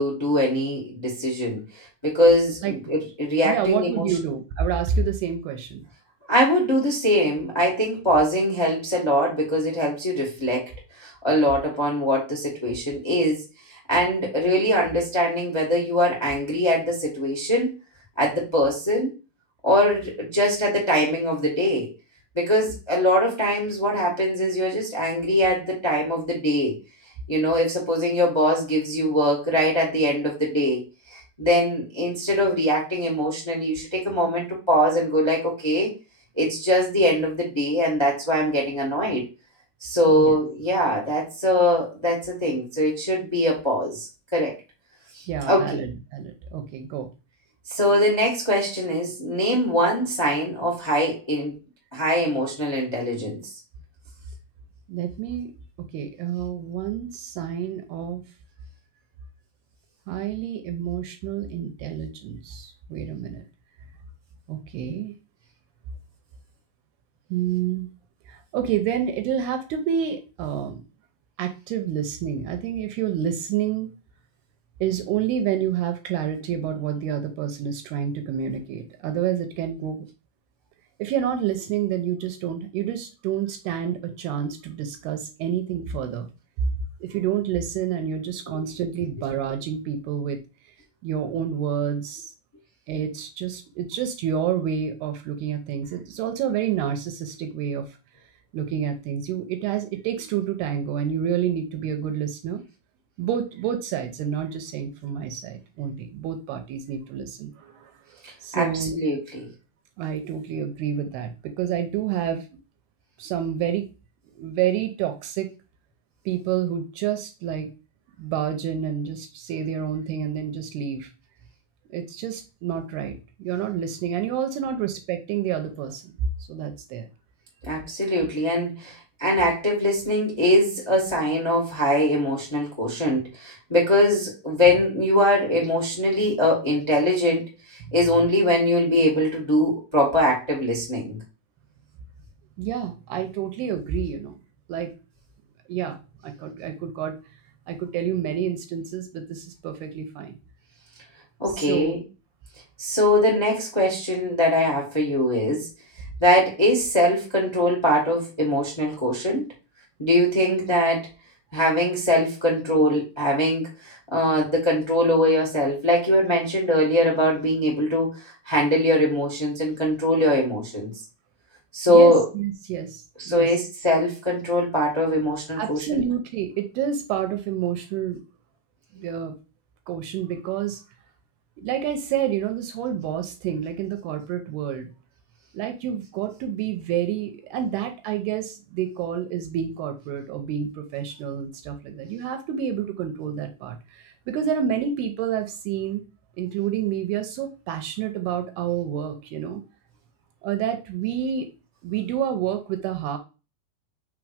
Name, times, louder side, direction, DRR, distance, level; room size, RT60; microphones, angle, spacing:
voice 1, 0.0-4.1 6.3-10.7 11.0-13.4 13.9-17.7 18.2-19.1 19.6-21.9 22.3-26.8 27.3-30.8 31.1-35.9 36.4-39.2 39.8-44.5 45.1-45.8 47.7-51.5 51.9-53.4 108.5-109.5 127.6-137.4 137.9-141.2 151.4-152.0 152.8-155.7 156.2-159.5 160.0-161.1 161.5-168.1 168.4-170.9 171.7-172.2 173.2-175.8, equal, 20° left, -1 dB, 0.7 m, -22 dB
voice 2, 3.4-5.9 40.1-40.3 45.3-47.1 54.9-55.5 55.9-58.2 60.1-63.4 64.5-65.1 67.3-67.9 68.3-70.8 71.4-73.9 74.8-80.1 81.0-86.3 87.0-90.4 91.0-92.3 92.9-97.8 98.5-102.6 103.2-107.9 108.4-109.0 110.0-112.4 113.2-113.9 114.4-115.5 116.3-117.7 118.2-121.1 121.9-126.1 126.5-127.1 142.6-144.4 144.7-144.9 145.7-147.2 147.7-150.4 151.5-152.0 171.9-173.5 175.6-178.2 178.9-179.4 179.9-180.8 181.6-184.9 185.5-196.0 196.4-199.6 200.4-201.5 201.8-203.2, right 9 dB, 80° right, 6 dB, 2.5 m, -28 dB
6.0 x 3.8 x 5.0 m, 0.31 s
omnidirectional pair, 5.0 m